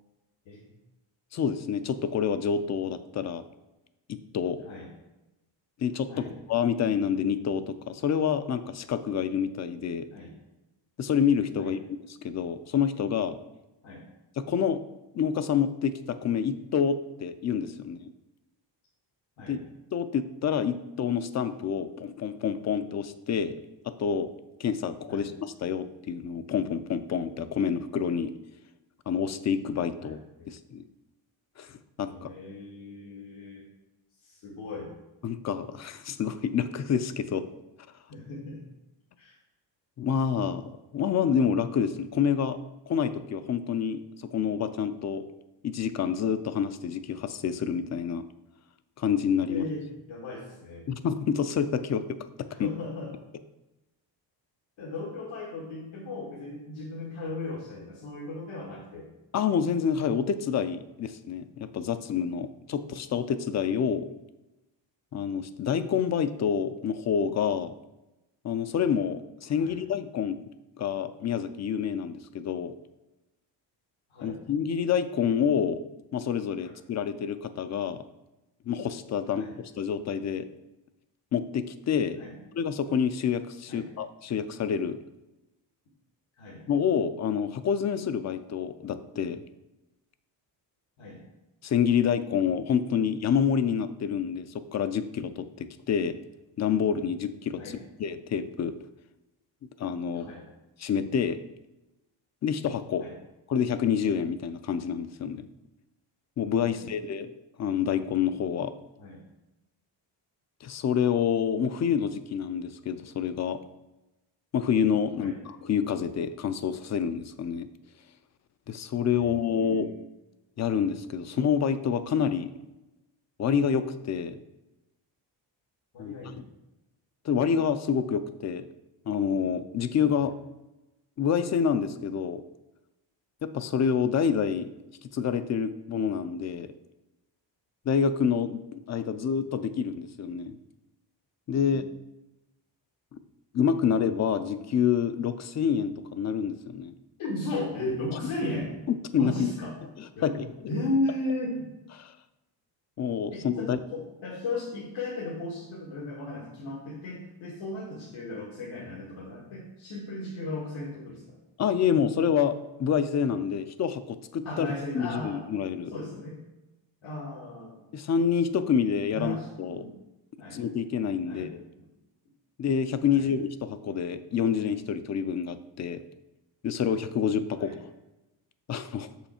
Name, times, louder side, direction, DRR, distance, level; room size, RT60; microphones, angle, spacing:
voice 1, 1.3-3.4 4.1-4.6 5.8-10.1 11.0-13.4 14.4-14.8 15.1-18.0 19.5-19.6 19.9-23.6 23.8-24.3 24.6-28.3 29.1-30.2 30.5-30.8 31.6-31.7 32.0-32.3 35.2-37.5 40.0-40.6 40.9-42.6 42.9-45.2 45.6-48.2 49.0-49.7 50.9-52.2 52.6-52.7 59.3-64.1 65.1-67.7 68.4-70.4 70.8-72.7 74.2-75.8 76.1-78.0 78.7-79.5 79.8-80.5 81.3-82.2 82.6-85.0 86.7-89.4 91.6-96.2 96.6-98.8 99.8-100.3 100.8-101.4 102.4-103.1 103.5-105.5 106.4-107.3 107.6-108.7 110.6-113.6 114.5-117.7 118.7-119.9 120.6-122.5 123.4-124.4 126.0-126.1 127.2-128.7 129.1-130.3 131.2-132.4 133.4-134.7 135.0-136.7 137.9-140.6 141.5-141.8 143.5-146.9 148.2-148.3 148.9-149.5 150.2-150.4 152.0-152.1 153.0-153.8 161.6-164.7 164.9-165.9 167.9-169.9 170.5-171.6 172.6-176.0 176.6-177.9 178.7-179.1, left 7 dB, 40° left, 12 dB, 0.4 m, -28 dB
voice 2, 32.1-33.7 34.2-34.9 38.1-38.6 39.2-39.4 49.5-50.9 52.5-53.1 54.8-59.1 69.6-69.8 74.1-74.4 79.3-79.5 82.2-82.4 83.7-83.9 86.4-86.6 91.0-91.2 97.6-97.8 100.1-100.5 103.0-103.1 106.6-107.0 109.0-109.2 115.2-115.4 119.1-120.0 125.9-126.5 147.2-148.8 149.2-149.8 150.1-150.4 150.7-151.7 153.3-161.4 164.4-165.4 165.9-166.4 167.0-167.8 169.1-169.9 170.4-170.6 171.2-171.5 171.8-171.9 173.1-173.3 177.5-177.8, left 2 dB, 85° left, -4 dB, 1.6 m, -36 dB
6.8 x 5.6 x 4.2 m, 1.0 s
cardioid pair, 145°, 46 cm